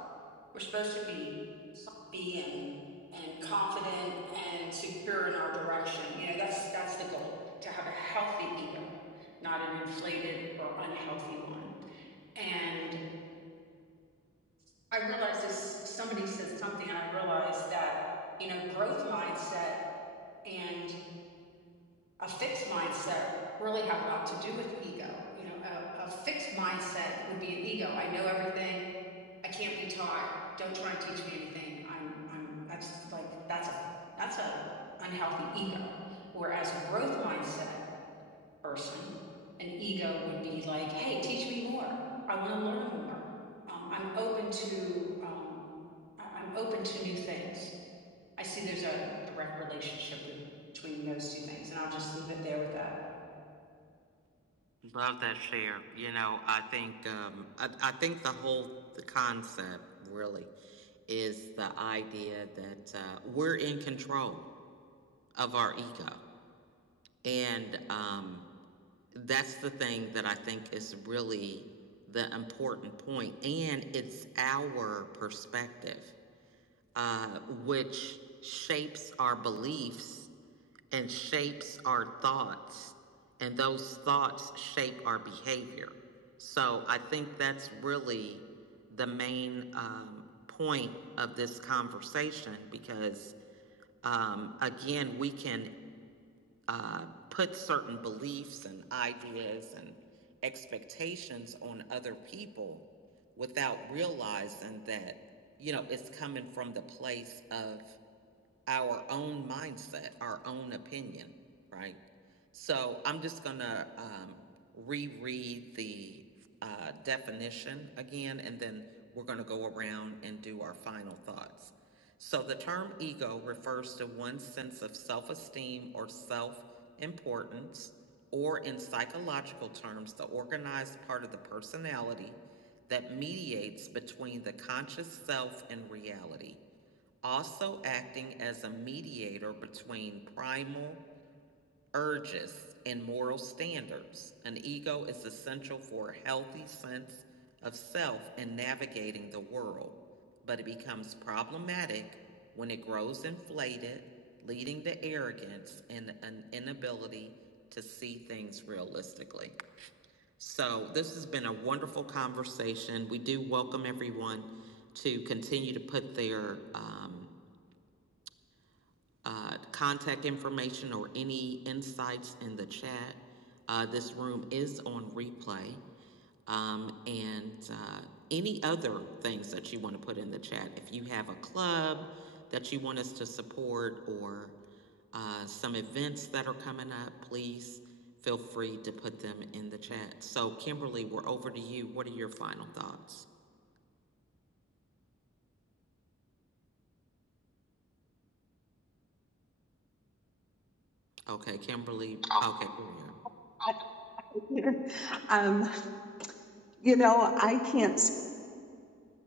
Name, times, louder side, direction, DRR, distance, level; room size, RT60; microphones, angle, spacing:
voice 1, 0.5-1.3 1.7-2.6 3.1-7.3 7.6-8.9 9.1-12.1 12.3-13.0 14.9-18.0 18.4-19.8 20.4-21.0 22.2-23.3 23.6-28.9 29.4-30.3 30.6-33.7 34.2-34.6 35.0-37.8 38.6-39.1 39.6-42.0 42.3-43.2 43.7-45.6 46.2-47.8 48.4-50.3 50.8-53.0, right 1 dB, 50° right, -2 dB, 2.9 m, -36 dB
voice 2, 54.8-58.7 58.9-64.4 65.3-66.2 67.2-68.5 69.1-71.6 72.1-76.1 76.9-78.2 78.4-80.3 80.9-82.9 83.4-85.9 86.4-88.4 88.9-90.2 90.5-93.3 94.0-95.7 96.7-99.9 100.4-102.8 103.4-105.1 105.6-107.8 108.7-111.3 111.7-112.0 112.5-114.4 114.7-116.2 116.6-118.8 119.1-121.5 122.2-126.5 127.0-127.9 128.3-132.4 132.9-136.6 137.2-141.0 141.9-147.1 147.6-149.9 150.4-152.0 152.5-154.0 154.4-157.3 157.7-159.5 159.8-159.9 160.4-167.3 169.2-173.1 173.7-175.8 176.5-184.5 185.1-187.8 188.2-193.2 201.3-203.2, right 5 dB, 70° right, 15 dB, 0.5 m, -37 dB
voice 3, 204.3-205.8 206.2-206.3 206.8-208.1, left 1 dB, 5° right, 6 dB, 0.7 m, -27 dB
19.0 x 7.5 x 7.5 m, 2.4 s
head